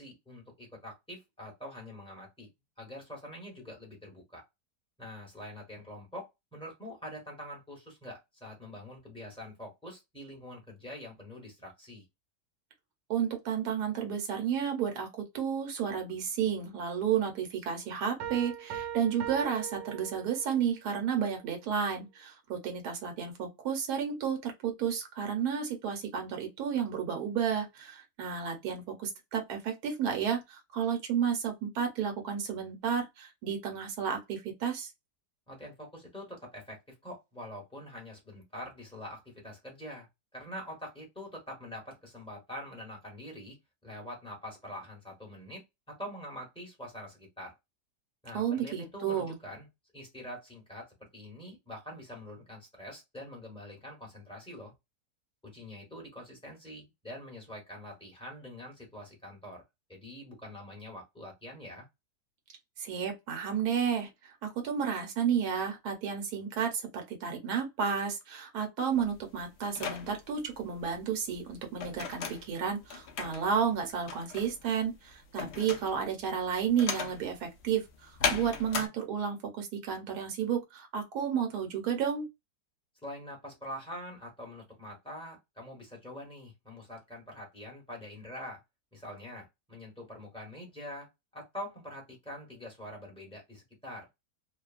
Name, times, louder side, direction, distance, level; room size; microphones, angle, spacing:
voice 1, 0.0-2.5 2.8-4.4 5.0-12.0 35.5-40.1 40.3-43.6 43.8-47.5 48.2-49.7 49.9-50.9 51.1-54.7 55.4-59.6 59.9-61.9 83.0-88.6 88.9-91.1 91.3-94.1, left 1 dB, 5° left, 0.8 m, -45 dB
voice 2, 13.1-15.1 15.3-34.9 48.3-49.3 62.8-82.3, right 7 dB, 70° right, 1.3 m, -32 dB
sound 1, 18.2-20.7, right 9 dB, 90° right, 1.2 m, -40 dB
sound 2, 68.9-78.9, left 5 dB, 90° left, 0.5 m, -37 dB
3.0 x 2.2 x 2.4 m
omnidirectional pair, 1.8 m